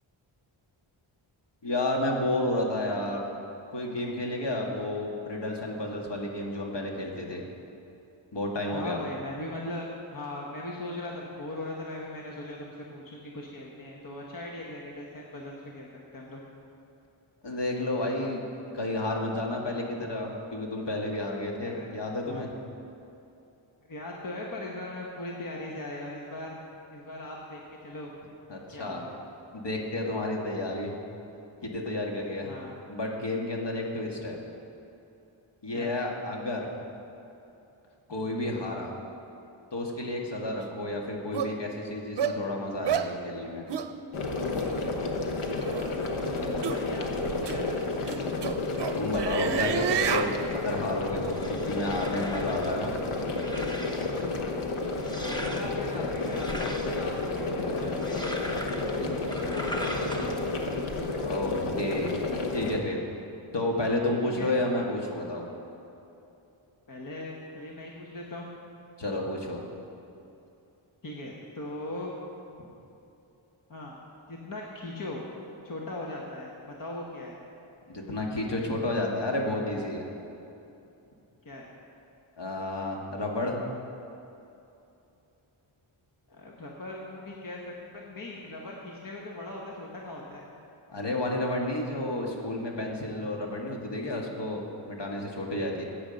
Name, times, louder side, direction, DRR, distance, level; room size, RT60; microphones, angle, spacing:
voice 1, 1.6-3.3 3.7-7.4 8.3-9.0 17.4-18.4 18.7-22.5 28.5-29.0 29.5-30.9 31.6-32.5 32.9-34.4 35.6-36.7 38.1-38.9 39.7-43.6 48.9-53.0 59.0-59.6 61.2-61.5 61.8-62.2 62.5-63.0 63.5-65.5 69.0-69.6 77.9-80.0 82.4-83.6 90.9-95.8, left 1 dB, 55° left, 0 dB, 1.8 m, -31 dB
voice 2, 8.7-16.4 21.6-21.9 23.9-26.6 26.9-28.1 28.7-29.1 32.4-32.7 35.7-35.9 38.1-38.3 40.3-40.5 45.4-47.8 48.0-48.3 54.2-54.4 55.1-58.4 59.4-60.6 64.2-64.5 66.9-68.5 71.0-72.1 73.7-74.0 74.3-75.2 75.6-77.4 81.4-81.6 86.3-90.5, left 1 dB, 40° left, -2 dB, 1.2 m, -40 dB
sound 1, 40.6-40.7 41.3-41.5 42.2-42.4 42.8-43.1 43.7-43.9 44.5-44.7 45.6-45.9 46.6-46.8 47.4-47.6 48.0-50.3, right 7 dB, 60° right, 0.7 m, -29 dB
sound 2, 44.1-62.8, left 3 dB, 85° left, 1.2 m, -31 dB
sound 3, 51.0-60.6, equal, 10° left, 0.9 m, -40 dB
14.5 x 8.7 x 5.2 m, 2.8 s
wide cardioid pair, 125°, 49 cm